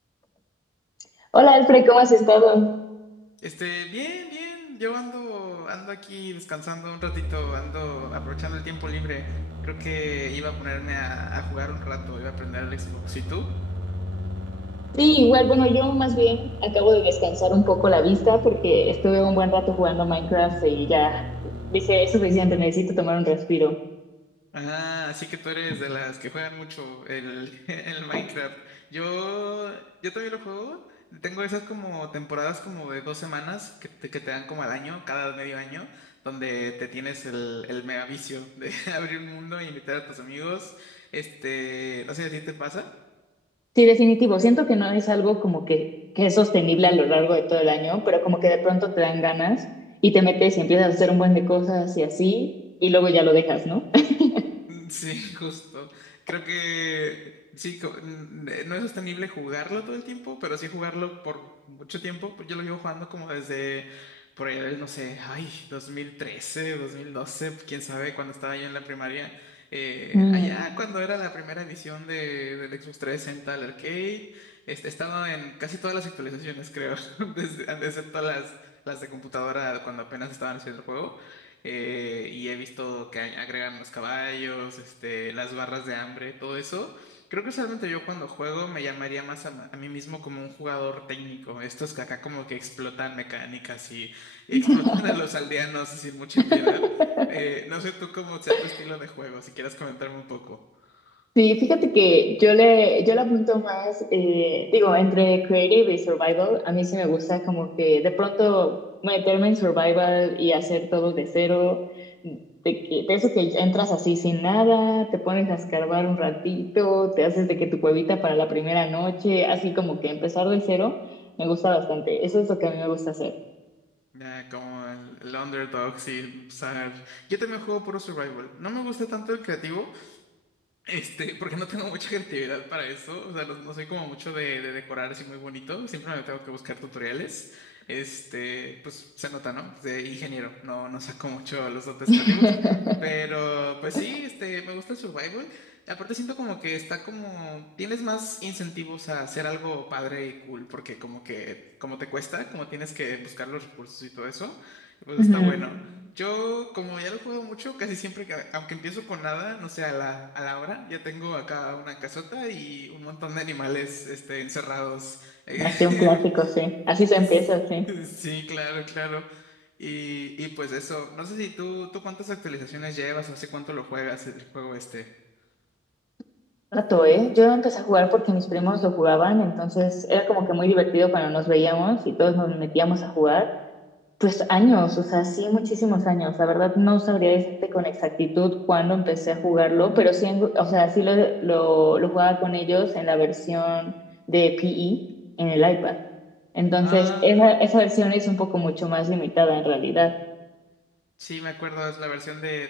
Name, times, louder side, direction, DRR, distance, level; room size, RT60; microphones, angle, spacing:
voice 1, 1.3-2.8 14.9-21.2 21.7-23.8 28.1-28.2 43.8-45.8 46.2-49.6 50.0-52.5 52.8-54.4 70.1-70.5 94.5-95.0 96.5-96.7 97.2-97.3 98.5-98.7 101.4-108.8 109.0-112.4 112.6-120.9 121.4-123.3 142.1-143.0 155.2-155.5 165.6-167.9 176.7-183.5 184.2-193.9 194.3-195.0 195.4-196.0 196.5-200.1, left 1 dB, 20° left, 8 dB, 0.9 m, -20 dB
voice 2, 3.4-13.4 24.5-33.7 34.0-42.9 54.7-57.2 57.5-96.8 97.3-100.6 100.9-101.2 124.1-130.2 130.8-142.7 143.0-155.7 156.1-166.5 167.1-167.4 167.9-175.1 196.8-197.7 201.2-202.6, left 4 dB, 55° left, 8 dB, 0.7 m, -33 dB
sound 1, 7.0-22.6, equal, 70° right, 3.4 m, -33 dB
26.0 x 11.5 x 4.5 m, 1.2 s
head